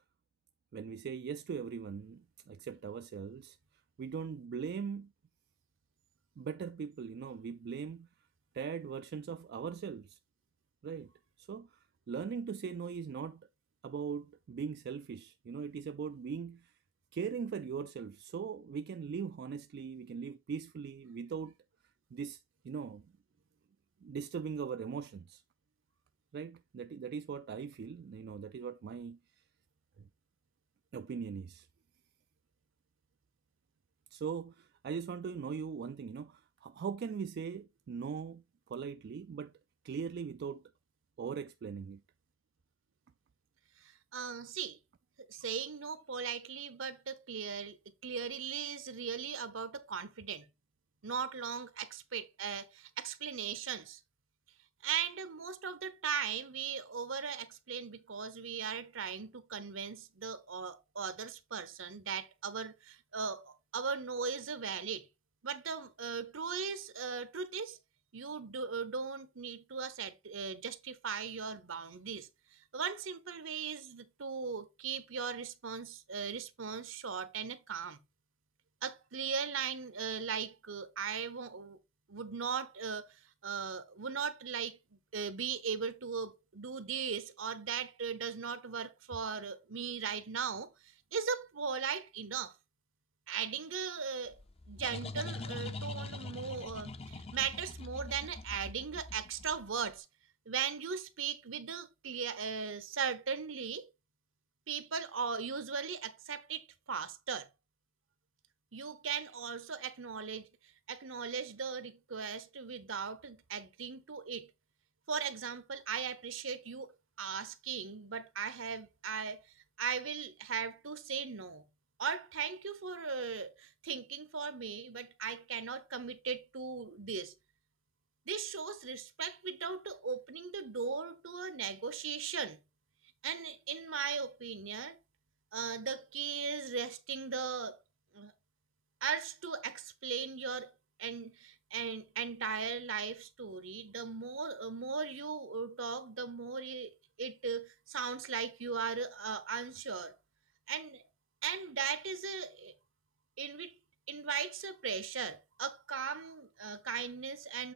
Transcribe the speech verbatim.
When we say yes to everyone except ourselves, we don't blame better people, you know, we blame tired versions of ourselves, right? So, learning to say no is not about being selfish, you know, it is about being caring for yourself. So, we can live honestly, we can live peacefully without this, you know, disturbing our emotions, right? That is, that is what I feel, you know, that is what my opinion is. So I just want to know you one thing, you know, how, how can we say no politely but clearly without over explaining it? Uh, see, saying no politely but clear, clearly is really about a confident, not long expe- uh, explanations. And most of the time, we over explain because we are trying to convince the uh, other person that our uh, our no is valid. But the uh, true is uh, truth is you do, uh, don't need to uh, set, uh, justify your boundaries. One simple way is to keep your response uh, response short and calm. A clear line uh, like uh, I wo- would not uh, uh, would not like uh, be able to uh, do this, or that uh, does not work for me right now, is a polite enough. Adding a uh, gentle uh, tone more uh, matters more than adding extra words. When you speak with the clear uh, certainly, people uh, usually accept it faster. You can also acknowledge acknowledge the request without agreeing to it. For example, I appreciate you asking, but i have i i will have to say no. Or thank you for uh, thinking for me, but I cannot commit it to this. This shows respect without opening the door to a negotiation. And in my opinion, uh, the key is resting the uh, urge to explain your and and entire life story. The more uh, more you uh, talk, the more it, it uh, sounds like you are uh, unsure, and and that is a invite invites a pressure. A calm uh, kindness and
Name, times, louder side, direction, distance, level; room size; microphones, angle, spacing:
voice 1, 0.7-3.6 4.0-5.1 6.4-8.1 8.5-10.2 10.8-11.1 11.4-13.5 13.8-16.7 17.1-21.5 22.1-22.4 22.6-23.1 24.0-25.4 26.3-29.2 30.0-30.1 30.9-31.7 34.1-39.5 39.8-40.7 41.2-42.0, right 6 dB, 55° right, 0.3 m, -40 dB
voice 2, 43.8-44.8 45.3-50.4 51.0-54.0 54.8-65.1 65.4-67.8 68.1-78.0 78.8-81.8 82.1-84.8 85.1-90.7 91.1-92.5 93.3-94.4 94.7-100.1 100.5-103.8 104.7-107.5 108.7-110.5 110.9-114.5 115.1-116.9 117.2-119.4 119.8-121.6 122.0-127.3 128.3-132.6 133.2-135.0 135.5-137.8 138.1-138.3 139.0-140.7 141.0-150.1 150.7-151.0 151.4-152.7 153.4-153.8 154.1-157.7, right 6 dB, 75° right, 0.9 m, -38 dB
sound 1, 94.3-99.8, left 3 dB, 30° left, 0.6 m, -43 dB
7.9 x 3.9 x 3.9 m
head